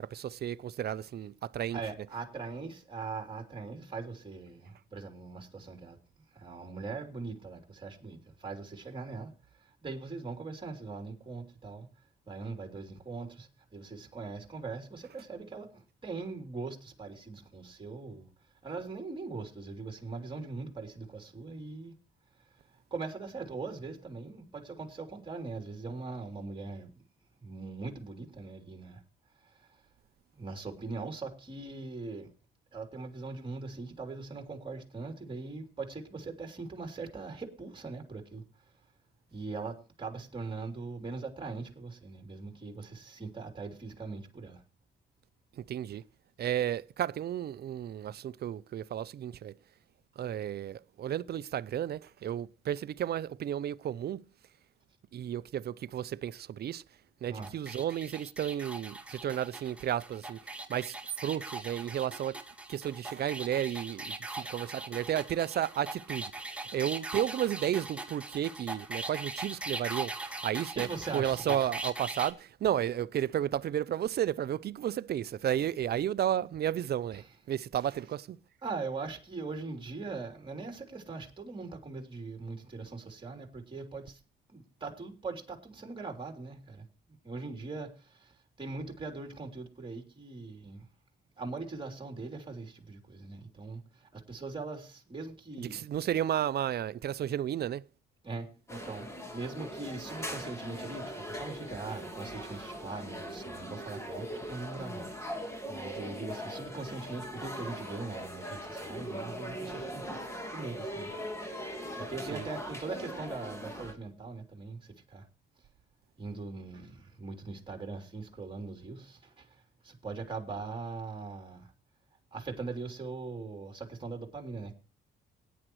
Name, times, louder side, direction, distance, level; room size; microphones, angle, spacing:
voice 1, 0.0-1.8 45.6-46.0 46.4-49.5 50.2-54.2 55.1-56.8 57.2-60.4 60.7-61.0 61.2-62.4 62.7-66.3 66.7-70.1 70.4-70.9 71.1-78.4 95.6-97.8 112.3-112.4, right 10 dB, 55° right, 0.5 m, -33 dB
voice 2, 1.7-6.0 6.3-11.9 12.3-18.3 18.6-21.9 22.5-26.9 27.4-29.0 29.4-29.8 30.3-32.3 32.7-38.5 39.3-44.6 57.2-57.5 64.3-64.7 70.2-70.5 70.7-71.7 77.1-77.3 77.7-77.9 78.6-84.2 84.5-86.9 87.2-90.9 91.4-95.8 98.2-110.2 110.5-111.1 112.0-115.3 116.2-121.7 122.3-124.7, right 3 dB, 25° right, 3.3 m, -41 dB
sound 1, 57.4-72.3, right 2 dB, 5° right, 1.8 m, -40 dB
sound 2, 98.7-113.9, equal, 15° left, 3.1 m, -40 dB
17.0 x 10.0 x 3.1 m
cardioid pair, 90°, 20 cm